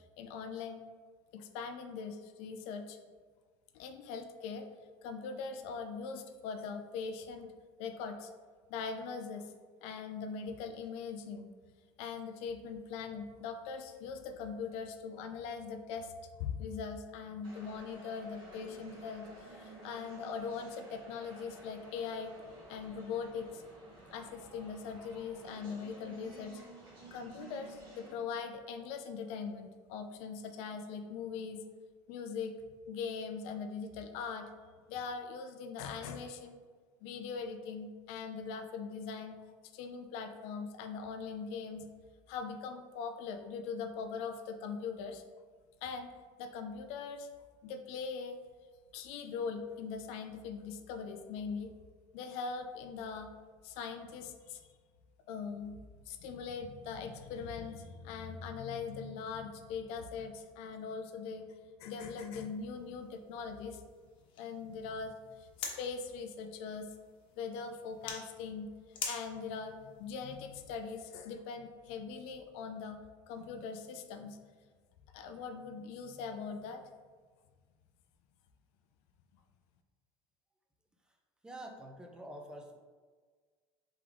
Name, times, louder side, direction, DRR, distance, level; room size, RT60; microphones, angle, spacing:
voice 1, 0.2-0.8 1.3-3.0 3.7-4.7 5.0-7.5 7.8-8.3 8.7-9.5 9.8-11.5 12.0-16.1 16.4-22.3 22.7-23.6 24.1-26.6 27.1-31.7 32.1-34.5 34.9-36.6 37.0-39.4 39.7-41.9 42.3-45.2 45.8-46.1 46.4-47.3 47.6-48.4 48.9-51.7 52.1-53.3 53.6-54.6 55.3-55.8 56.1-61.5 61.8-63.8 64.4-66.9 67.4-68.7 69.1-73.0 73.3-74.4 75.1-76.8, left 5 dB, 70° left, 7 dB, 0.4 m, -41 dB
sound 1, 17.4-28.1, right 2 dB, 50° right, 1.4 m, -53 dB
sound 2, 61.8-71.2, left 5 dB, 50° left, 0.8 m, -48 dB
voice 2, 81.4-82.8, right 1 dB, 5° right, 2 dB, 0.5 m, -47 dB
3.5 x 3.4 x 3.4 m, 1.5 s
supercardioid pair, 120°, 11 cm